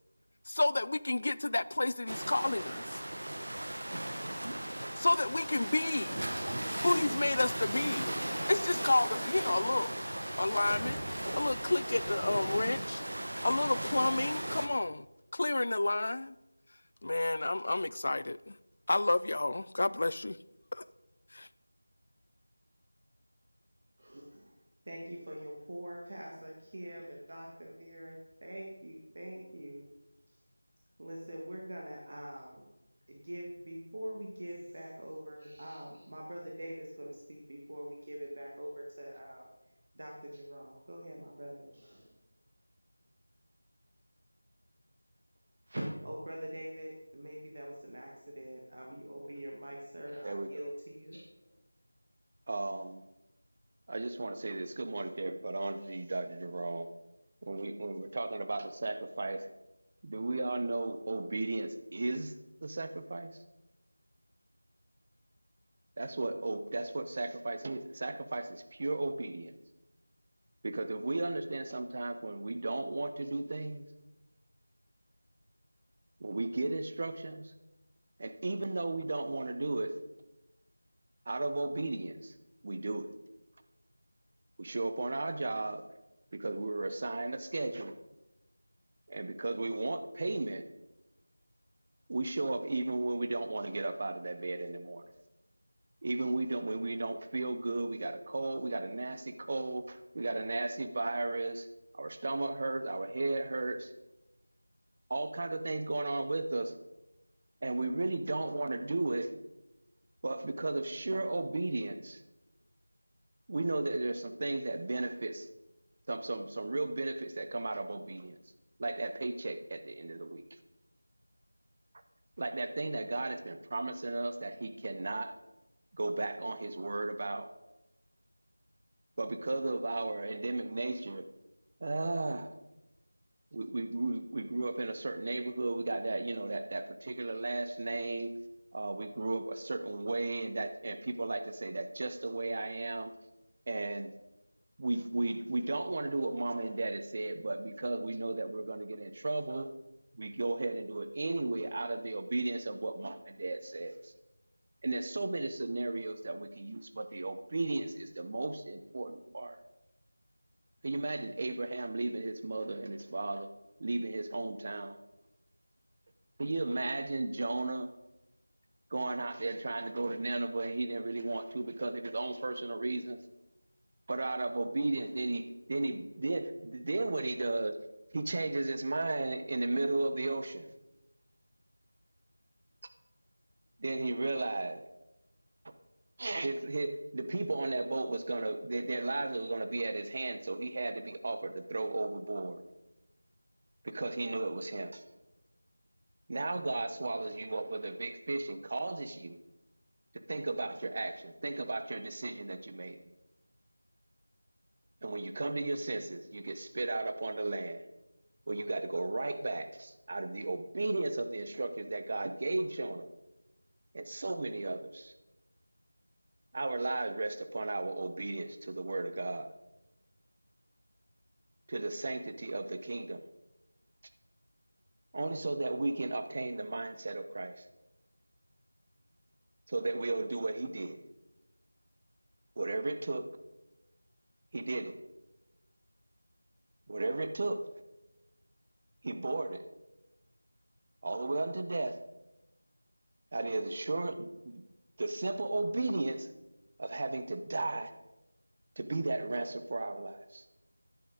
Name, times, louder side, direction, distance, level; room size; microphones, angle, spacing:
voice 1, 0.5-3.0 5.0-6.2 6.8-8.1 8.5-10.0 10.4-11.0 11.4-13.0 13.4-15.1 15.3-16.3 17.0-18.6 18.9-20.4 20.7-20.8 21.3-21.5, left 2 dB, 45° left, 0.3 m, -30 dB
sound 1, 2.1-14.7, right 1 dB, 75° right, 1.1 m, -37 dB
voice 2, 24.0-24.6 24.8-29.9 31.0-32.7 33.1-39.5 39.9-42.2 45.7-51.2, equal, 50° right, 1.6 m, -44 dB
voice 3, 52.5-53.0 53.9-56.9 57.4-59.5 60.0-62.3 62.6-63.4 66.0-69.5 70.6-73.9 76.2-77.5 78.2-80.0 81.3-82.3 82.6-83.1 84.6-85.8 86.3-87.9 89.1-90.6 92.1-95.1 96.0-101.7 101.9-103.9 105.1-106.7 107.6-109.3 110.2-112.2 113.5-115.5 116.1-118.4 118.8-120.4 122.4-125.3 125.9-127.5 129.2-131.3 131.8-132.5 133.5-138.3 138.7-143.1 143.7-144.1 144.8-149.7 150.1-154.1 154.8-159.6 160.8-163.5 163.8-165.0 166.4-167.9 168.9-173.2 174.1-177.8 178.1-180.7 183.8-184.8 186.2-192.6 193.8-195.0 196.3-199.4 200.3-203.0 205.0-207.8 208.5-213.1 213.9-215.1 216.5-219.5 221.7-223.2 225.1-227.6 229.7-231.0 232.6-233.3 234.5-235.0 236.9-237.7 239.0-239.6 241.0-242.0 243.3-244.7 245.0-246.3 246.8-247.9 248.8-250.4, right 2 dB, 30° right, 0.6 m, -35 dB
10.5 x 6.7 x 5.1 m
figure-of-eight pair, 175°, 0 cm